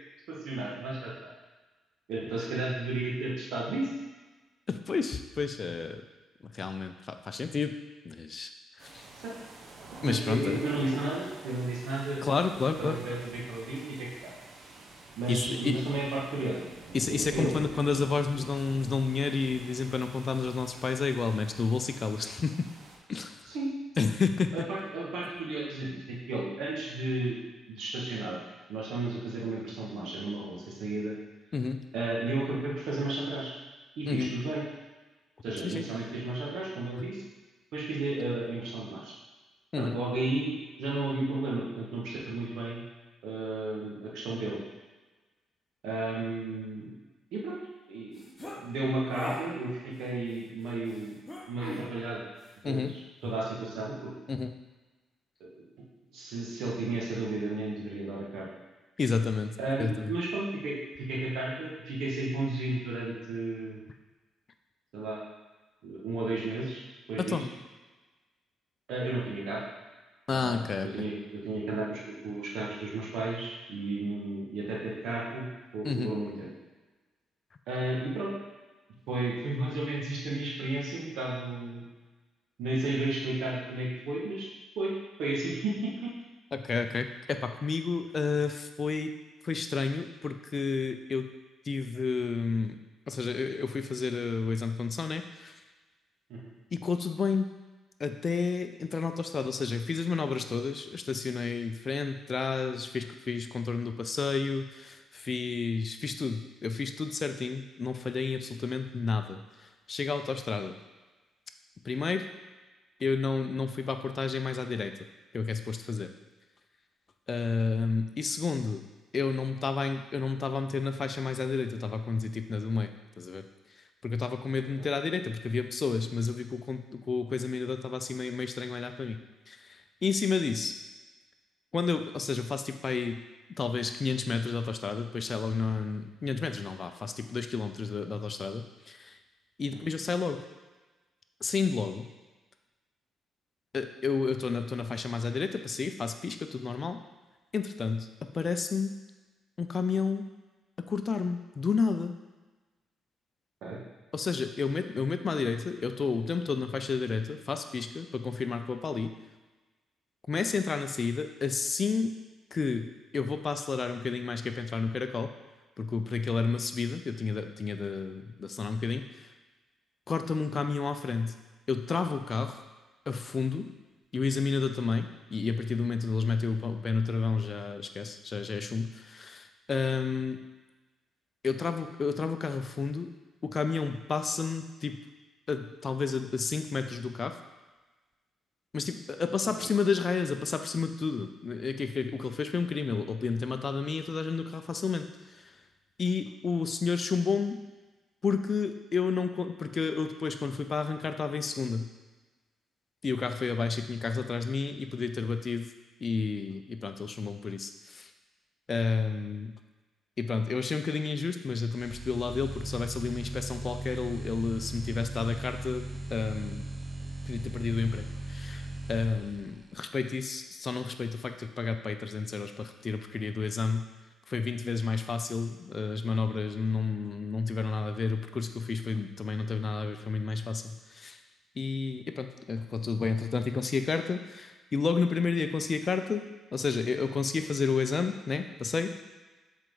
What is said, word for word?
Estacionado, mas já está. Então, se calhar deveria ter testado nisso. Pois, pois, uh, realmente faz sentido, mas... Mas pronto. Eu não disse nada, eu não disse nada. Claro, claro, claro. Mas, isso, mas também é parte curiosa. Isso, isso é como quando, quando as avós nos dão, nos dão dinheiro e dizem para não contarmos aos nossos pais, é igual, metes no bolso e calas-te. Sim. A parte, a parte curiosa é que ele, antes de, de estacionar, nós estávamos a fazer uma inversão de marcha numa rua sem saída, uhum. uh, e eu acabei por fazer marcha atrás. E fiz tudo bem. Ou seja, inicialmente fiz marcha atrás, como eu disse, depois fiz a, a inversão de marcha. Uhum. Logo aí já não havia problema, portanto não percebo muito bem uh, a questão dele. Um, e pronto, e deu uma cara, eu fiquei meio, meio atrapalhado uhum. toda a situação, porque uhum. se, se ele tinha essa dúvida, nem deveria dar a cara. Exatamente. Uh, Exatamente. Mas pronto, fiquei, fiquei com a carta, fiquei sem conduzir durante, sei lá, um ou dois meses. Então. Uh, eu não tinha carro. Ah, ok. Eu tinha, eu tinha que andar com os carros dos meus pais e, e até ter carro por uhum. muito tempo. Uh, e pronto, foi, foi mais ou menos isto a minha experiência, um bocado, nem sei bem explicar como é que foi, mas foi, foi assim. Ok, ok. Epá, comigo uh, foi, foi estranho porque eu tive, um, ou seja, eu, eu fui fazer uh, o exame de condução, né? Uhum. E correu tudo bem. Até entrar na autostrada, ou seja, fiz as manobras todas, estacionei de frente, de trás, fiz, fiz contorno do passeio, fiz, fiz tudo, eu fiz tudo certinho, não falhei em absolutamente nada. Cheguei à autostrada, primeiro, eu não, não fui para a portagem mais à direita, que é o que é suposto fazer. Uh, e segundo, eu não me estava eu não me estava a meter na faixa mais à direita, eu estava a conduzir tipo na do meio, estás a ver? Porque eu estava com medo de meter à direita, porque havia pessoas, mas eu vi que o, que o coisa mirador estava assim meio, meio estranho a olhar para mim. E em cima disso, quando eu, ou seja, eu faço tipo aí talvez quinhentos metros de autostrada, depois saio logo no... quinhentos metros não, vá, faço tipo dois quilómetros da, da autostrada, e depois eu saio logo. Saindo logo, eu estou na, na faixa mais à direita para sair, faço pisca, tudo normal. Entretanto, aparece-me um caminhão a cortar-me, do nada. Ou seja, eu meto, eu meto-me à direita, eu estou o tempo todo na faixa da direita, faço pisca para confirmar que vou para ali, começo a entrar na saída, assim que eu vou para acelerar um bocadinho mais que é para entrar no caracol, porque, porque aquilo era uma subida, eu tinha de, tinha de, de acelerar um bocadinho, corta-me um caminhão à frente, eu travo o carro, afundo, e o examinador também, e, e a partir do momento que eles metem o, o pé no travão já esquece, já, já é chumbo. Um, eu, travo, eu travo o carro a fundo, o caminhão passa-me, tipo, a, talvez a cinco metros do carro, mas, tipo, a passar por cima das raias, a passar por cima de tudo. O que ele fez foi um crime. Ele, ele podia ter matado a mim e a toda a gente no carro facilmente. E o senhor chumbou-me porque eu, não, porque eu depois, quando fui para arrancar, estava em segunda. E o carro foi abaixo e tinha carros atrás de mim e podia ter batido. E, e pronto, ele chumbou-me por isso. Um, E pronto, eu achei um bocadinho injusto, mas eu também percebi o lado dele, porque se houvesse ali uma inspeção qualquer, ele, ele se me tivesse dado a carta, um, podia ter perdido o emprego. Um, respeito isso, só não respeito o facto de ter pagado para aí trezentos euros para repetir a porcaria do exame, que foi vinte vezes mais fácil, as manobras não, não tiveram nada a ver, o percurso que eu fiz foi, também não teve nada a ver, foi muito mais fácil. E, e pronto, ficou tudo bem, entretanto, e consegui a carta, e logo no primeiro dia consegui a carta, ou seja, eu, eu consegui fazer o exame, né? Passei.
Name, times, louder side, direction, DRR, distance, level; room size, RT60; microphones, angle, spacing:
voice 1, 0.3-1.3 2.1-3.9 9.2-9.3 10.0-12.3 12.8-14.3 15.2-16.7 17.1-17.6 23.4-23.7 24.5-27.4 27.7-28.4 28.7-31.1 31.9-33.5 33.9-34.6 35.4-37.2 37.7-39.1 39.8-42.8 43.2-44.6 45.8-46.9 47.3-47.6 47.9-51.2 51.5-52.2 52.6-54.1 55.4-55.5 56.1-58.5 59.6-63.8 64.9-65.2 65.8-66.8 67.1-67.4 68.9-69.6 70.3-76.5 77.7-78.3 79.1-81.9 82.6-84.5 84.7-84.9 85.2-86.1 96.3-96.5 124.8-124.9 139.7-139.9 153.6-153.8 189.6-189.7, right 2 dB, 80° right, -4 dB, 1.7 m, -33 dB
voice 2, 4.7-6.0 6.5-7.8 8.0-8.5 8.8-9.0 10.0-10.6 12.2-13.0 15.3-15.8 16.9-22.7 23.1-23.4 24.0-24.7 31.5-31.8 34.1-34.3 35.6-35.8 39.7-40.0 52.6-52.9 54.3-54.5 59.0-60.1 67.2-67.4 70.3-70.9 75.8-76.1 86.5-89.1 89.4-91.3 91.7-92.8 93.1-95.5 96.7-97.5 98.0-109.4 109.9-110.8 111.8-112.3 113.0-114.9 115.3-116.1 117.3-118.8 119.1-123.5 124.0-129.2 129.5-129.6 130.0-130.7 131.7-133.2 133.5-139.1 139.6-140.4 141.4-142.1 143.7-147.0 147.5-149.0 149.6-150.3 150.8-152.1 154.1-159.1 160.3-162.1 162.5-162.9 163.1-165.3 165.8-169.1 170.1-171.3 171.7-172.6 173.1-173.7 174.1-180.4 181.4-183.1 183.4-185.0 185.5-187.4 188.7-195.1 196.0-197.6 198.2-201.9 203.0-205.7 206.0-208.1 208.7-209.5 210.2-216.6 217.3-223.8 224.3-231.2 231.6-236.3 236.5-239.0, left 5 dB, 40° left, 8 dB, 0.5 m, -31 dB
sound 1, 8.8-23.0, right 3 dB, 60° right, 1.2 m, -48 dB
sound 2, 48.2-48.6 49.1-49.4 51.3-51.9, left 1 dB, 20° left, 1.3 m, -37 dB
sound 3, 211.7-219.7, right 2 dB, 25° right, 0.5 m, -38 dB
7.3 x 4.5 x 3.9 m, 1.2 s
cardioid pair, 90°, 0 cm